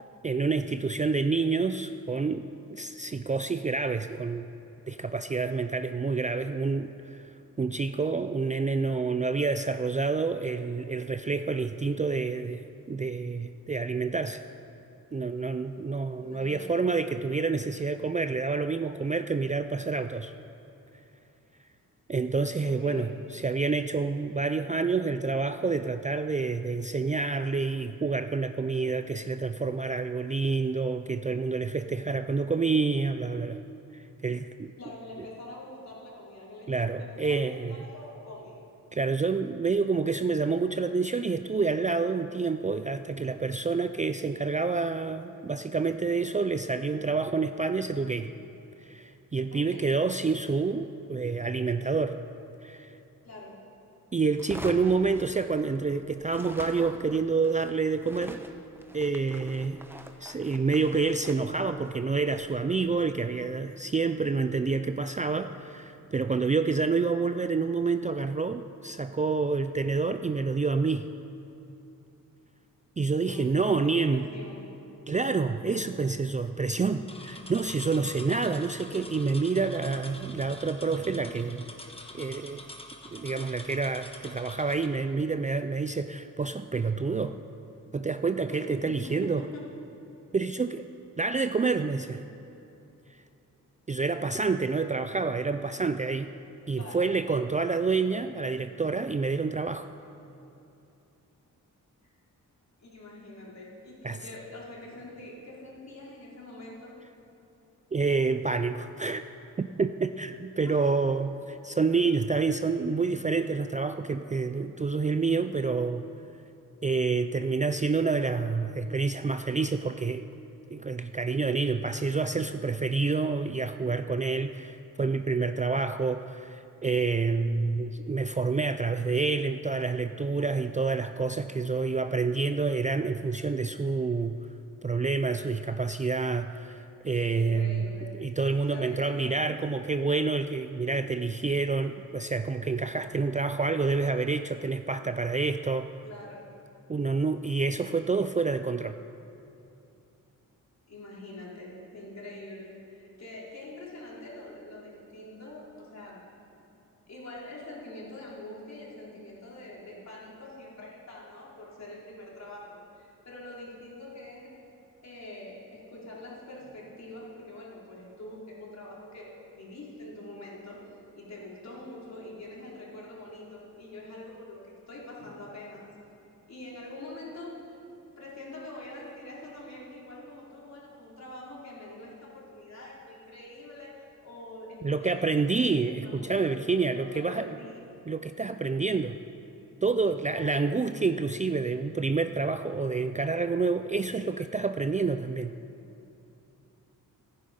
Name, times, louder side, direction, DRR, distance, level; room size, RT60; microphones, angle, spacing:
voice 1, 0.2-4.5 4.9-7.3 7.6-14.4 15.1-20.3 22.1-33.6 33.9-34.7 36.7-37.8 38.9-48.3 48.8-52.2 52.6-52.9 54.1-58.4 58.9-59.8 60.2-71.1 73.0-74.2 75.1-81.7 82.1-82.6 83.1-87.4 87.9-89.4 90.3-90.8 91.2-92.2 93.9-96.3 96.7-99.9 104.0-104.2 107.9-109.2 109.6-116.0 116.8-120.3 120.7-134.4 134.8-137.9 138.2-145.9 146.9-149.0 184.8-187.6 188.1-189.2 189.8-195.5, right 4 dB, 25° right, 9 dB, 0.4 m, -28 dB
voice 2, 16.2-16.8 22.6-23.1 34.8-38.5 49.5-49.9 53.2-53.6 73.2-74.7 75.6-75.8 88.5-89.6 96.7-97.1 102.8-106.9 110.6-110.9 137.2-138.1 138.7-139.8 146.0-146.4 150.9-156.2 157.1-164.5 165.0-175.9 176.5-177.8 178.2-187.8 190.1-190.7, left 1 dB, 55° left, -5 dB, 4.3 m, -44 dB
sound 1, 54.3-55.9 56.2-63.4, right 1 dB, 5° right, 0.9 m, -45 dB
toaster on fridge, 77.1-84.9, left 2 dB, 15° left, 1.2 m, -46 dB
27.0 x 9.8 x 5.2 m, 2.8 s
wide cardioid pair, 120°, 33 cm